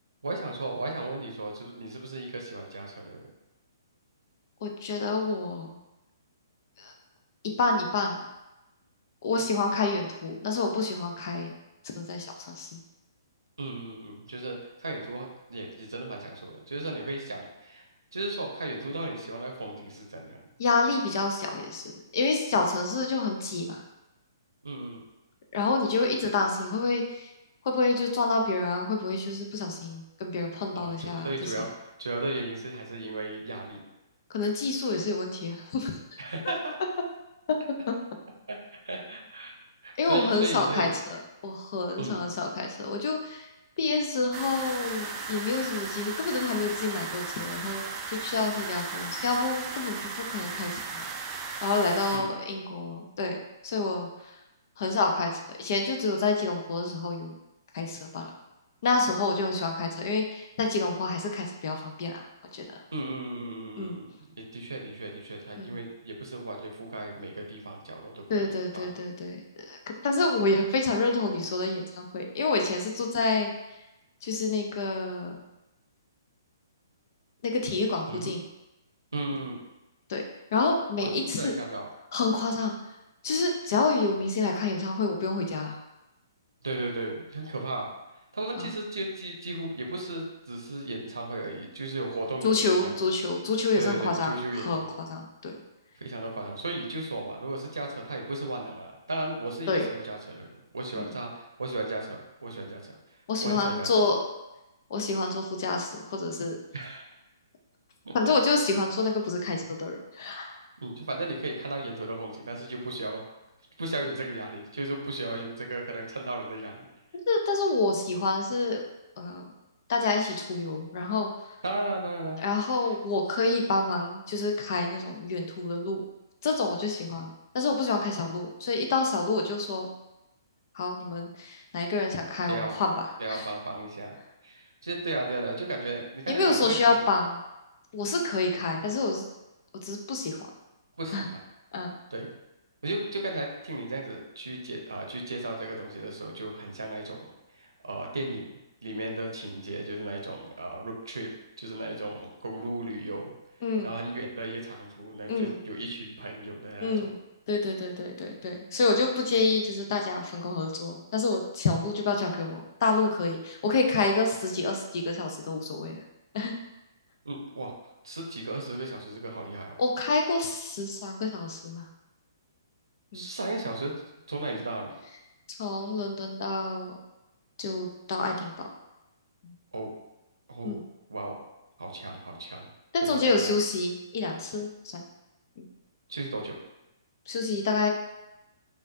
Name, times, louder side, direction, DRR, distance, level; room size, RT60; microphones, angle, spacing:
voice 1, 0.2-3.2 13.6-17.9 18.1-20.4 24.6-25.0 30.8-33.8 36.2-36.7 38.5-38.6 38.8-39.5 39.8-40.9 42.0-42.3 52.1-52.3 62.9-64.1 64.5-68.9 78.1-78.3 79.1-79.6 81.0-81.9 86.6-87.9 88.3-93.0 93.8-94.9 96.0-103.0 103.4-103.9 106.7-107.1 108.0-108.3 110.8-113.2 113.8-116.8 121.6-122.4 122.8-122.9 127.1-127.2 132.5-132.8 133.2-134.1 134.4-137.0 138.8-138.9 141.0-141.4 142.1-142.3 142.8-147.3 147.5-151.3 151.6-153.3 153.8-157.1 167.2-167.7 168.0-169.8 173.1-173.9 174.3-174.9 179.7-179.9 180.5-180.8 181.1-181.3 181.8-182.7 183.0-183.4 186.1-186.6, right 2 dB, 85° right, 1 dB, 0.8 m, -35 dB
voice 2, 4.6-5.8 6.8-6.9 7.6-8.3 9.2-11.5 12.0-12.8 20.6-23.8 25.5-27.3 27.6-31.7 34.3-35.9 37.5-37.6 37.9-38.0 40.0-43.5 43.8-51.0 51.6-53.4 53.6-54.3 54.8-57.3 57.7-58.3 58.8-62.2 62.5-62.7 63.8-64.0 65.6-65.8 68.3-69.4 69.7-69.8 70.0-73.5 74.2-75.4 77.4-78.4 80.1-80.2 80.5-81.5 82.1-82.7 83.2-85.8 88.6-88.7 92.4-95.6 99.7-99.9 100.9-101.1 103.3-104.2 104.9-106.6 108.1-110.6 117.3-118.8 119.2-119.5 119.9-121.3 122.4-126.0 126.4-129.9 130.7-132.9 133.3-133.5 136.3-137.4 137.9-139.3 139.8-140.4 141.1-141.3 141.7-141.9 153.6-153.9 155.3-155.6 156.8-157.2 157.5-166.0 166.3-166.5 169.8-171.9 173.1-173.3 175.6-177.0 177.6-178.5 179.4-179.5 180.6-180.8 182.9-185.0 185.6-185.7 187.3-187.9, left 3 dB, 50° left, 2 dB, 0.7 m, -28 dB
sound 1, 44.3-52.2, right 4 dB, 25° right, 0.4 m, -36 dB
5.0 x 2.5 x 2.6 m, 0.96 s
hypercardioid pair, 130°, 2 cm